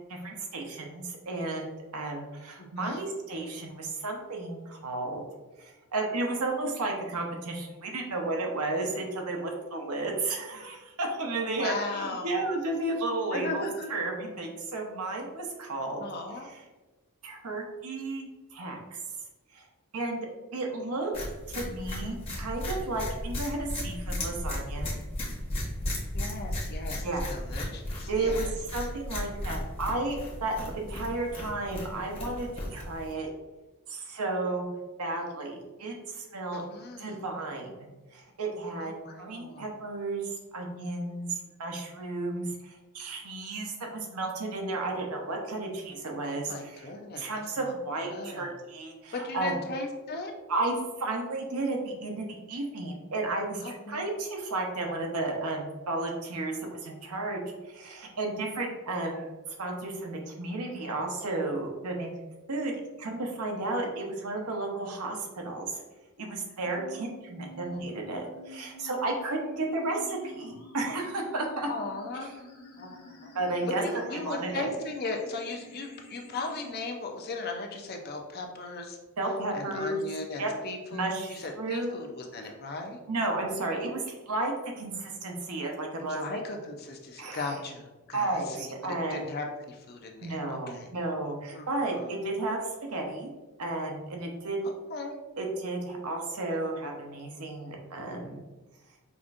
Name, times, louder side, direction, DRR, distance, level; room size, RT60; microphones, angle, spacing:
voice 1, 0.1-5.2 5.6-16.0 17.2-18.8 19.5-19.6 19.9-20.2 20.5-21.1 21.5-24.9 27.0-27.2 28.1-33.3 33.9-34.7 35.0-36.6 37.0-38.9 39.2-41.3 41.6-46.8 47.2-49.5 50.5-57.4 57.7-59.3 59.6-62.1 62.5-62.7 63.0-65.7 66.2-71.7 73.3-74.7 79.2-80.0 80.4-80.5 80.9-82.0 83.1-86.2 87.2-87.4 88.1-89.2 90.2-92.6 92.9-93.3 93.6-94.6 95.4-98.4, right 2 dB, 85° right, 1 dB, 0.8 m, -33 dB
voice 2, 2.6-3.0 11.4-12.4 13.3-13.9 16.0-16.5 21.6-21.8 26.1-28.5 36.5-37.2 38.8-39.7 46.5-47.8 48.0-48.6 49.1-50.3 53.6-54.0 66.9-67.1 67.6-67.9 71.7-72.3 72.7-73.3 73.8-79.0 79.5-83.0 86.0-90.9 91.5-92.1 94.6-95.2, left 3 dB, 45° left, 3 dB, 0.5 m, -38 dB
sound 1, 21.1-33.1, left 1 dB, 25° left, 0.9 m, -35 dB
sound 2, 66.6-76.7, left 1 dB, 80° left, 1.0 m, -48 dB
5.0 x 2.5 x 2.5 m, 1.2 s
head